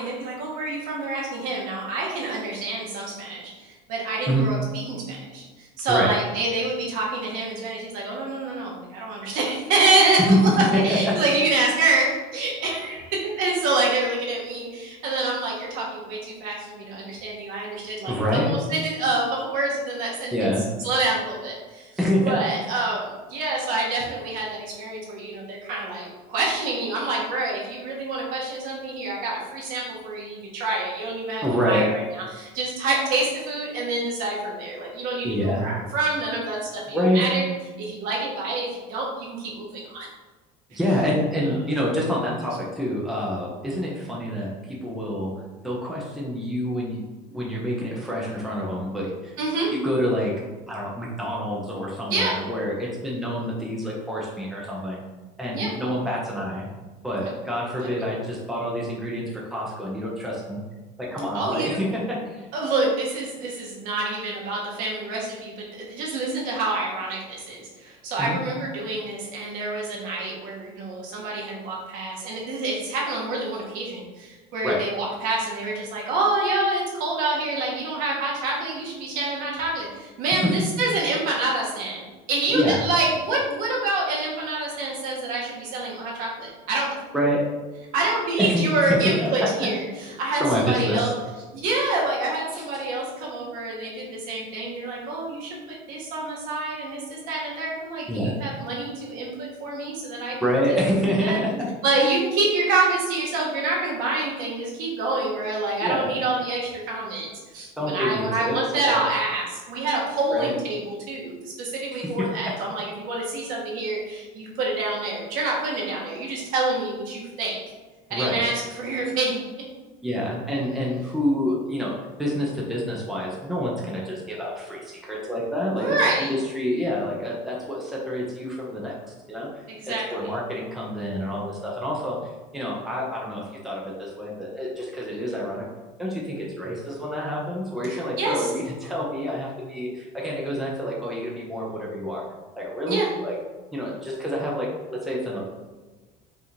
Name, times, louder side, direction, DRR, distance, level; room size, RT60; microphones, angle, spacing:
voice 1, 0.0-20.5 20.8-21.9 22.2-37.4 37.8-40.1 40.7-40.8 49.4-49.7 52.1-52.3 55.5-55.7 57.2-57.3 57.8-57.9 61.3-61.8 62.5-87.0 87.9-89.9 90.2-91.1 91.5-100.9 101.2-101.4 101.8-107.3 107.5-117.6 118.1-119.4 125.7-126.3 129.7-130.3 138.2-138.5 142.9-143.1, right 2 dB, 60° right, -3 dB, 1.3 m, -27 dB
voice 2, 10.2-11.1 18.0-18.5 20.3-20.6 22.0-22.3 31.4-31.9 35.2-35.7 36.9-37.3 40.7-45.3 45.6-47.0 47.3-49.4 49.7-50.3 50.7-55.0 55.4-56.7 57.0-60.6 61.0-62.5 68.2-68.4 74.6-74.8 80.3-80.5 82.5-82.8 87.1-87.5 88.4-89.5 90.3-91.0 92.5-92.8 98.1-98.3 100.4-101.7 102.0-102.1 105.8-106.1 107.8-109.0 110.3-110.5 111.9-112.3 118.1-118.4 120.0-129.6 130.1-135.6 136.0-142.2 142.6-143.4 143.7-145.4, equal, ahead, -4 dB, 0.6 m, -27 dB
5.0 x 3.4 x 2.6 m, 1.2 s
cardioid pair, 160°, 16 cm